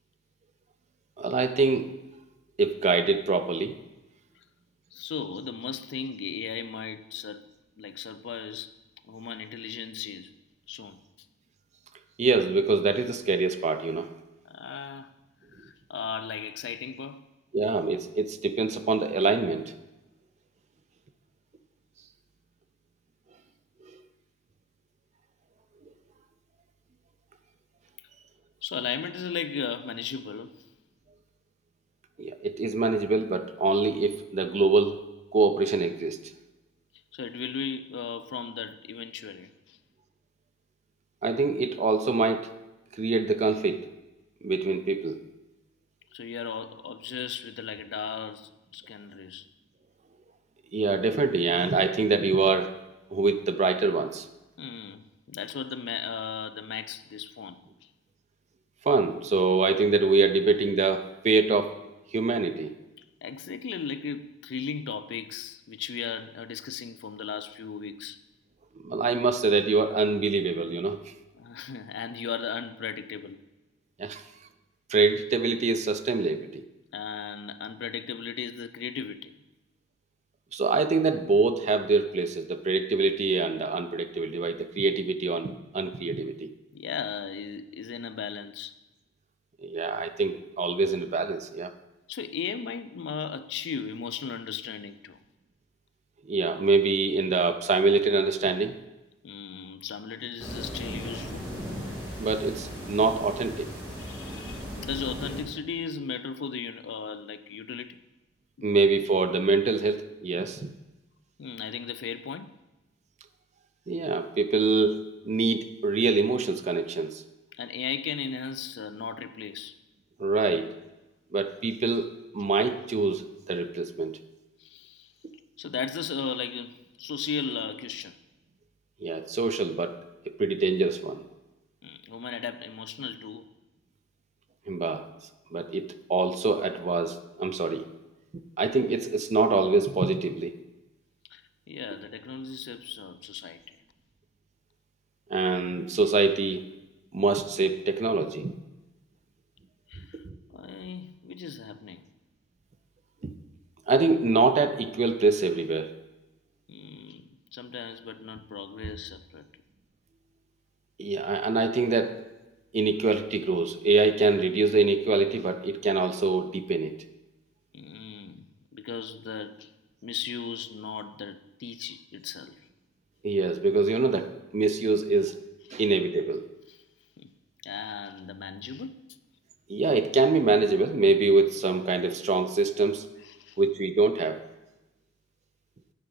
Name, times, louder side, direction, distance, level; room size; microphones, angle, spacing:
voice 1, 1.2-1.9 2.6-3.7 12.2-14.1 17.5-19.6 32.2-35.0 35.3-36.2 41.2-42.5 42.9-43.9 44.4-45.2 50.7-52.7 53.1-54.2 58.9-61.8 62.1-62.7 68.8-71.0 74.0-74.2 74.9-76.6 80.5-86.5 89.6-91.7 96.3-98.8 102.2-103.7 108.6-110.7 113.9-117.2 120.2-120.7 121.3-124.2 129.0-130.0 130.3-131.2 134.7-135.1 135.5-137.9 138.6-140.5 145.3-146.6 147.1-148.5 150.3-150.4 153.2-153.3 153.9-155.9 161.0-162.2 162.7-166.9 173.2-175.4 175.7-176.4 179.7-183.1 183.6-184.4, right 3 dB, 35° right, 0.4 m, -25 dB
voice 2, 4.9-7.4 7.8-8.8 9.1-10.3 10.7-11.0 14.5-15.1 15.5-17.2 28.6-30.5 37.1-39.8 46.1-49.5 54.6-57.6 63.2-68.2 71.4-73.4 76.9-79.3 86.7-88.7 92.1-95.2 99.2-101.5 104.0-108.0 108.6-108.7 111.4-112.5 117.5-119.8 124.6-125.1 125.6-128.1 131.8-133.5 141.3-141.4 141.7-143.8 149.9-150.2 150.5-152.1 156.7-159.5 167.7-168.5 168.7-169.7 170.0-172.6 177.2-177.3 177.6-179.2 183.4-183.6, left 6 dB, 65° left, 0.4 m, -36 dB
sound 1, 100.4-105.4, equal, 10° right, 2.2 m, -37 dB
9.5 x 5.0 x 3.8 m
head